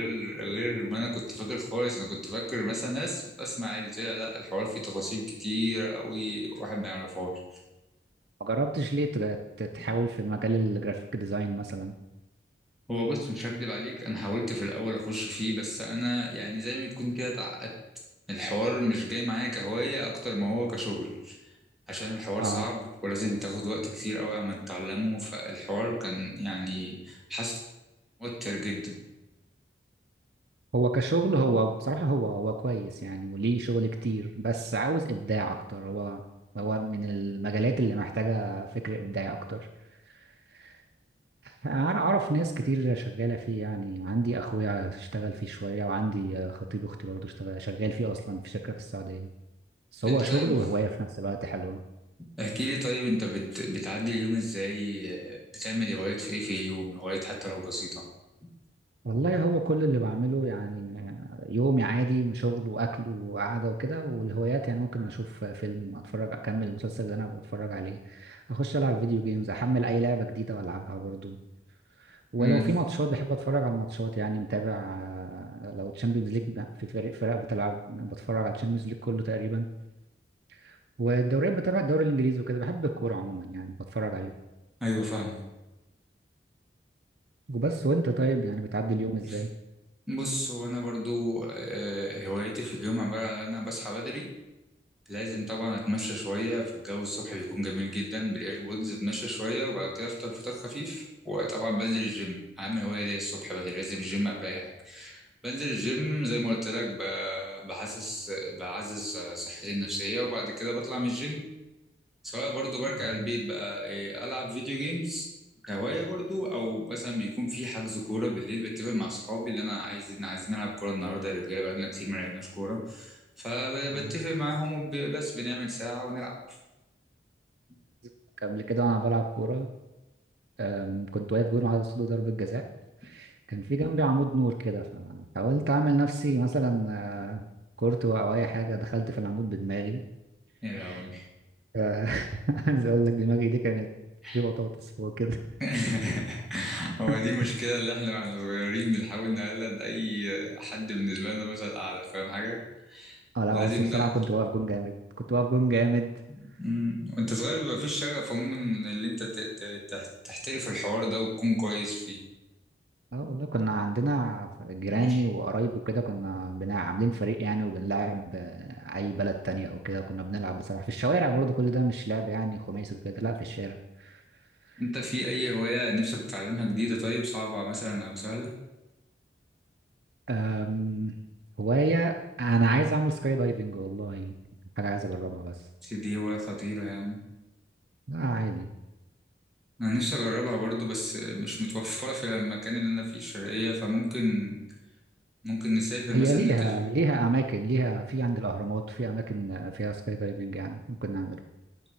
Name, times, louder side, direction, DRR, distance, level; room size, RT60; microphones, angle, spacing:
voice 1, 0.0-7.3 12.9-17.7 18.3-21.5 21.9-27.5 28.2-29.0 50.0-50.6 52.4-58.0 58.4-58.5 72.4-72.7 84.8-85.4 89.2-89.4 90.1-94.3 95.1-111.5 112.2-115.3 115.6-126.3 140.6-141.3 144.2-144.4 145.6-152.6 152.9-153.2 153.5-154.1 156.3-162.2 163.2-163.3 164.9-165.2 174.8-178.5 185.8-187.2 189.8-194.6 195.4-196.7, equal, ahead, -4 dB, 1.9 m, -32 dB
voice 2, 8.4-11.9 22.4-22.7 30.7-36.2 36.5-39.7 40.1-40.2 40.5-40.8 41.4-49.3 49.9-51.8 59.0-71.4 72.0-79.7 80.5-84.3 87.5-89.5 113.0-113.3 123.9-124.1 128.4-129.7 130.6-132.6 133.0-137.4 137.8-140.0 140.7-141.1 141.7-143.9 144.3-145.4 147.1-147.2 153.3-154.9 155.3-156.1 163.1-174.2 180.3-181.1 181.6-184.3 184.8-185.7 188.1-188.7 196.1-201.4, right 3 dB, 65° right, 3 dB, 0.7 m, -29 dB
10.0 x 5.4 x 7.7 m, 1.0 s
head